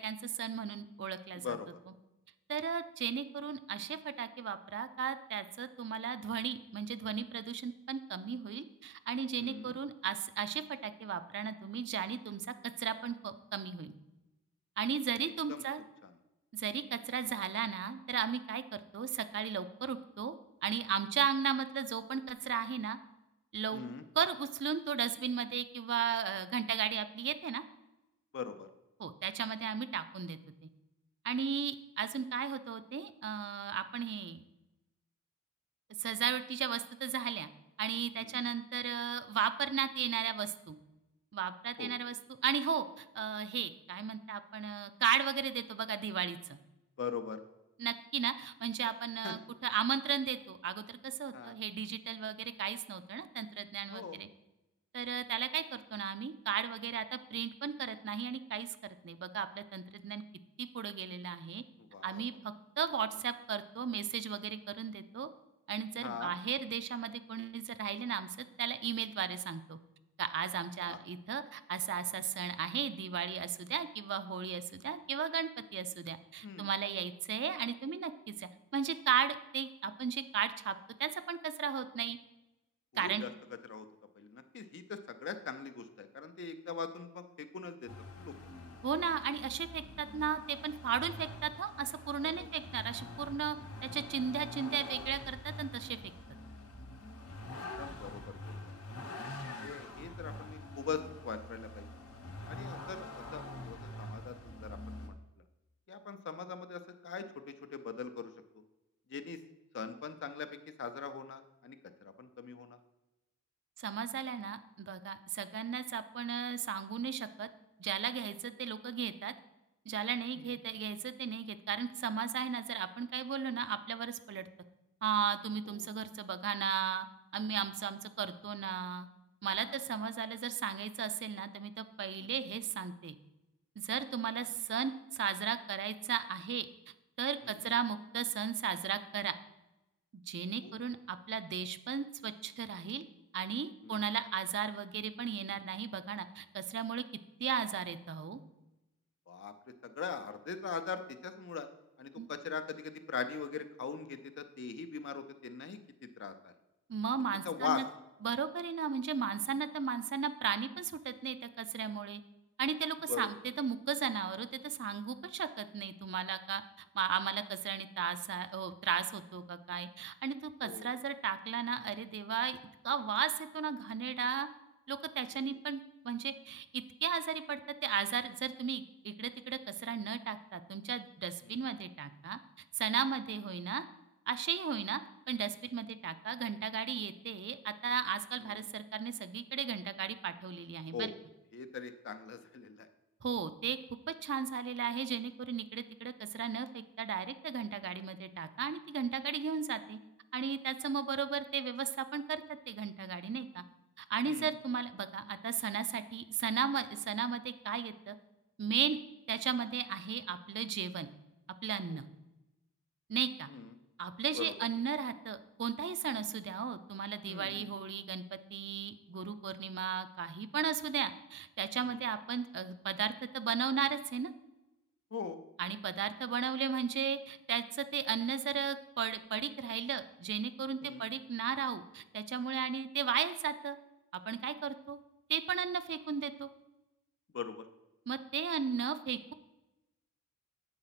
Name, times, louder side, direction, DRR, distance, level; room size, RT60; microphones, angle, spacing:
voice 1, 0.0-1.6 1.9-2.0 2.5-12.4 12.8-13.9 14.8-15.8 16.5-20.3 20.6-23.0 23.5-23.8 24.2-27.6 29.0-30.7 31.2-34.4 36.0-37.5 37.8-40.8 41.3-42.2 42.4-46.6 47.8-54.3 54.9-60.2 60.6-61.6 62.0-65.3 65.7-69.8 70.2-82.2 83.0-83.2 88.8-93.6 93.8-96.0 113.8-117.5 117.8-119.3 119.9-124.5 125.0-127.1 127.3-129.1 129.4-133.2 133.8-136.7 137.2-139.3 140.1-143.1 143.3-147.0 147.4-148.4 152.2-152.3 156.9-157.8 158.2-162.2 162.6-166.6 166.9-172.6 172.8-174.5 174.9-182.4 182.8-183.8 184.3-185.0 185.3-191.1 193.2-193.8 194.1-200.0 200.3-203.6 204.0-208.2 208.6-209.0 209.3-211.1 211.6-212.1 213.1-213.5 214.0-224.3 225.6-233.8 234.1-235.0 235.3-236.5 238.1-239.3, right 8 dB, 55° right, 12 dB, 0.4 m, -35 dB
voice 2, 1.4-1.7 9.4-9.7 15.2-15.6 23.7-24.0 28.3-28.7 38.2-38.4 41.8-41.9 47.0-47.4 49.2-49.3 51.3-51.5 53.9-54.2 61.9-62.2 66.0-66.3 70.8-71.0 76.4-76.7 82.9-83.3 83.7-83.9 84.2-87.9 88.2-88.3 92.2-92.5 97.5-98.8 99.6-101.9 102.5-105.2 105.9-108.3 109.1-109.4 109.7-110.5 110.8-111.8 112.0-112.8 120.4-120.5 125.8-125.9 129.6-129.8 137.4-137.6 140.6-140.7 143.8-144.0 149.3-149.5 149.8-151.7 152.0-155.8 156.2-156.5 157.5-157.8 163.1-163.3 170.6-170.9 181.5-181.6 188.5-188.6 190.9-191.1 191.5-192.9 204.3-204.6 211.9-212.0 213.5-213.7 214.3-214.5 217.3-217.7 221.8-222.0 225.1-225.4 230.8-231.0 237.3-237.6, left 6 dB, 55° left, 11 dB, 0.5 m, -41 dB
Vehicle, 87.9-105.1, left 2 dB, 70° left, 0.8 m, -46 dB
7.8 x 4.0 x 5.7 m, 0.94 s
head